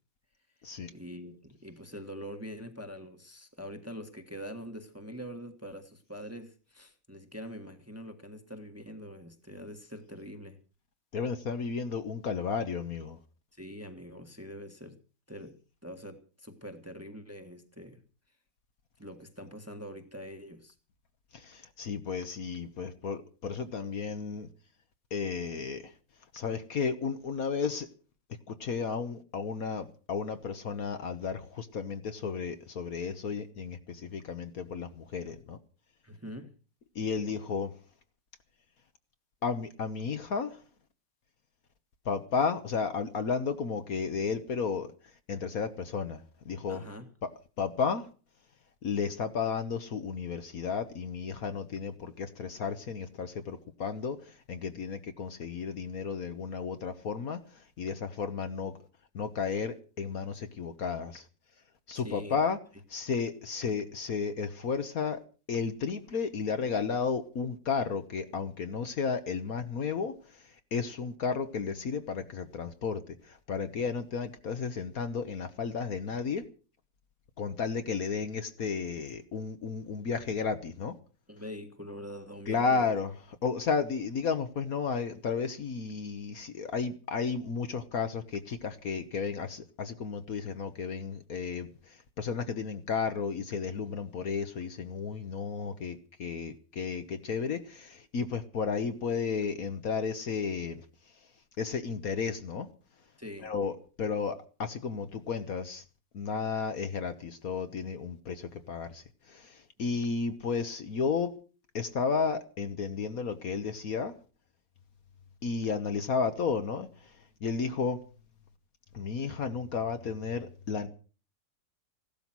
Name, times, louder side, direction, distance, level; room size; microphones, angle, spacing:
voice 1, 0.9-10.6 13.5-15.0 15.3-15.6 15.8-18.0 19.0-20.7 36.0-36.5 46.7-47.1 61.9-62.4 81.3-82.9 103.2-103.5, equal, 10° right, 1.4 m, -44 dB
voice 2, 11.1-13.2 21.3-24.5 25.1-25.9 26.3-27.9 28.5-35.6 36.9-37.7 39.4-40.6 42.0-44.9 45.3-46.8 47.2-47.3 47.6-48.1 48.8-58.8 59.1-61.3 61.9-62.6 62.9-65.2 65.5-70.4 70.7-76.4 77.4-81.0 82.5-83.1 83.4-100.8 101.6-102.7 103.4-105.8 106.1-111.3 111.7-114.1 115.4-117.1 117.4-118.0 118.9-120.9, left 5 dB, 55° left, 1.4 m, -33 dB
16.0 x 12.5 x 6.0 m
omnidirectional pair, 1.9 m